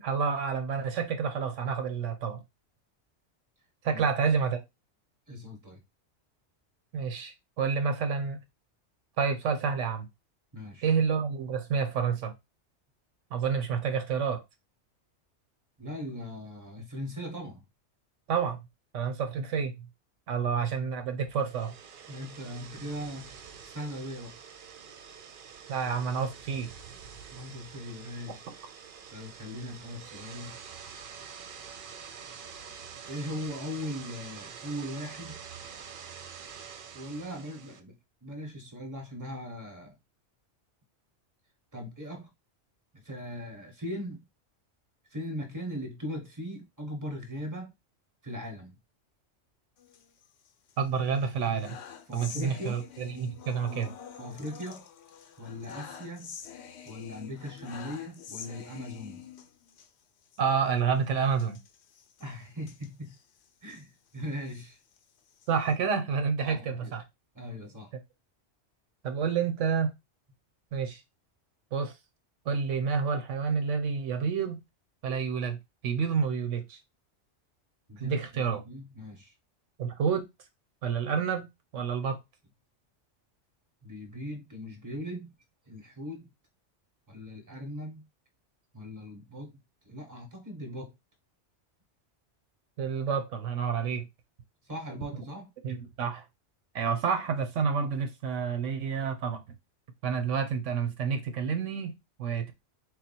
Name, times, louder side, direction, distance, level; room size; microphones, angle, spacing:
voice 1, 0.0-2.4 3.8-4.6 6.9-8.4 9.2-10.1 10.8-12.3 13.3-14.4 18.3-18.6 18.9-19.7 20.3-21.7 25.7-26.7 50.8-51.8 52.1-53.9 60.4-61.6 65.5-67.0 69.0-69.9 70.7-71.0 71.7-71.9 72.5-74.6 75.0-75.6 75.8-76.8 78.0-78.6 79.8-80.3 80.8-81.5 81.7-82.2 92.8-94.0 95.6-96.2 96.7-99.4 100.0-102.5, right 6 dB, 90° right, 1.1 m, -29 dB
voice 2, 5.3-5.8 10.5-10.9 15.8-17.6 22.1-23.3 23.6-24.3 27.3-28.4 29.1-30.6 32.0-32.2 32.9-35.4 36.9-38.0 38.2-39.9 41.7-42.3 42.9-44.3 45.1-47.7 48.2-48.8 52.1-52.8 53.6-54.8 55.4-56.4 56.8-59.3 62.2-63.1 63.6-64.8 66.4-66.9 67.3-67.9 77.9-79.3 83.8-85.3 85.7-86.3 87.1-88.0 88.7-89.6 89.8-90.9 94.6-95.5, equal, 15° right, 1.0 m, -39 dB
sound 1, 21.3-37.8, right 7 dB, 60° right, 0.6 m, -47 dB
sound 2, 49.8-50.7 51.1-59.9 60.3-60.4 60.7-60.8 61.3-63.8 64.3-65.7, left 8 dB, 70° left, 0.8 m, -47 dB
4.0 x 2.3 x 4.1 m
omnidirectional pair, 1.2 m